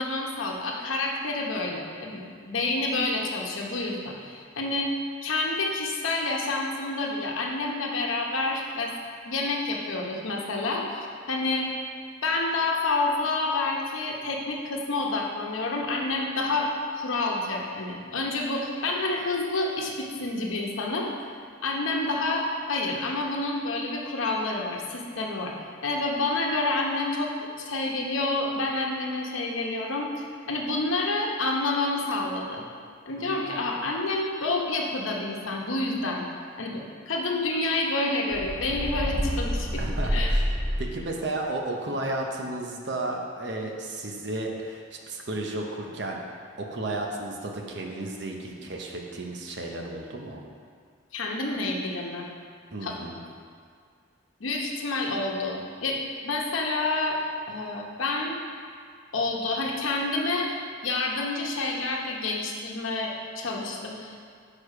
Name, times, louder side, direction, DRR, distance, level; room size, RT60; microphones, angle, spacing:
voice 1, 0.0-4.9 5.2-8.9 9.3-11.7 12.2-21.1 21.6-25.5 25.8-27.3 27.6-32.6 33.1-36.2 36.6-39.7 40.0-40.3 51.1-52.2 52.8-52.9 54.4-57.2 57.5-58.4 59.1-60.5 60.8-64.2, left 2 dB, 90° left, 0 dB, 1.0 m, -28 dB
voice 2, 33.2-33.8 39.8-46.2 46.6-50.4 52.7-53.2, right 2 dB, 60° right, 1 dB, 0.8 m, -33 dB
sound 1, 38.3-41.1, equal, 15° right, 0.5 m, -28 dB
6.6 x 4.8 x 4.8 m, 2.1 s
head